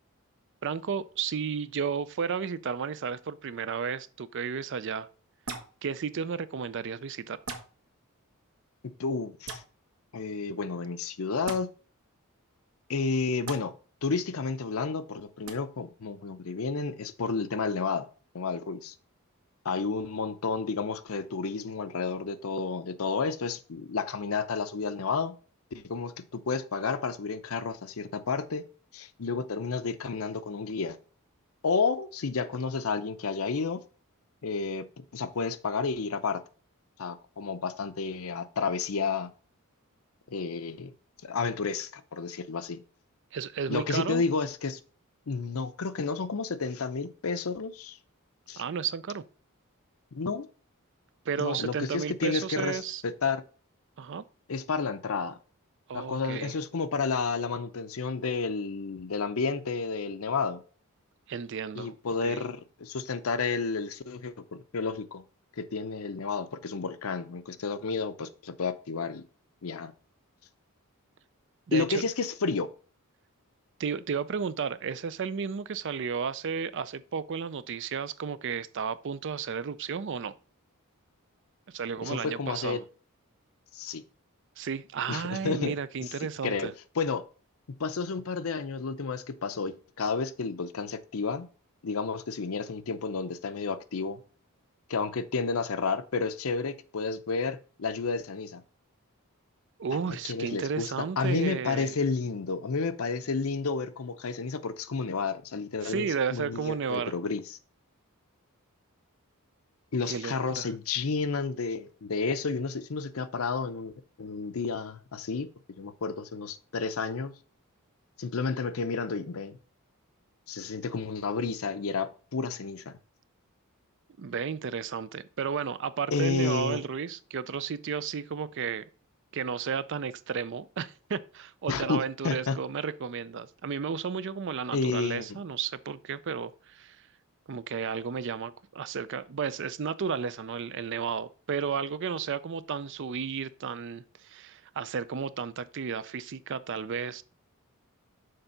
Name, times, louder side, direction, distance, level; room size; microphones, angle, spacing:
voice 1, 0.6-5.1 5.8-7.4 43.3-44.2 48.6-49.2 51.3-53.0 54.0-54.2 55.9-56.5 61.3-62.0 62.2-62.4 71.7-72.0 73.8-80.3 81.7-82.8 84.6-86.7 99.8-101.9 105.8-107.1 110.1-110.7 124.2-128.9 129.3-137.0 137.5-147.2, right 6 dB, 55° right, 0.4 m, -33 dB
sound 1, 5.5-5.7 7.4-7.7 9.4-9.6 11.4-11.6 13.4-13.6 15.5-15.6, right 3 dB, 75° right, 1.4 m, -37 dB
voice 2, 8.8-9.6 10.1-11.7 12.9-13.7 14.0-18.1 18.3-18.9 19.6-25.3 25.7-28.6 28.9-31.0 31.6-33.8 34.4-36.4 37.0-39.3 40.3-40.9 41.2-42.8 43.7-44.8 45.3-48.0 48.5-48.6 50.1-50.5 51.4-53.4 54.5-55.4 55.9-60.6 61.8-65.2 65.6-69.3 69.6-69.9 71.7-72.7 82.0-82.8 83.7-84.0 85.1-85.7 86.2-86.7 87.0-87.2 87.8-91.5 91.8-94.2 94.9-98.6 100.1-107.4 109.9-113.9 114.2-115.5 115.8-117.3 118.2-119.6 120.5-123.0 126.1-126.8 131.7-132.6 134.7-135.4, left 4 dB, 70° left, 0.6 m, -31 dB
6.7 x 3.9 x 5.6 m
head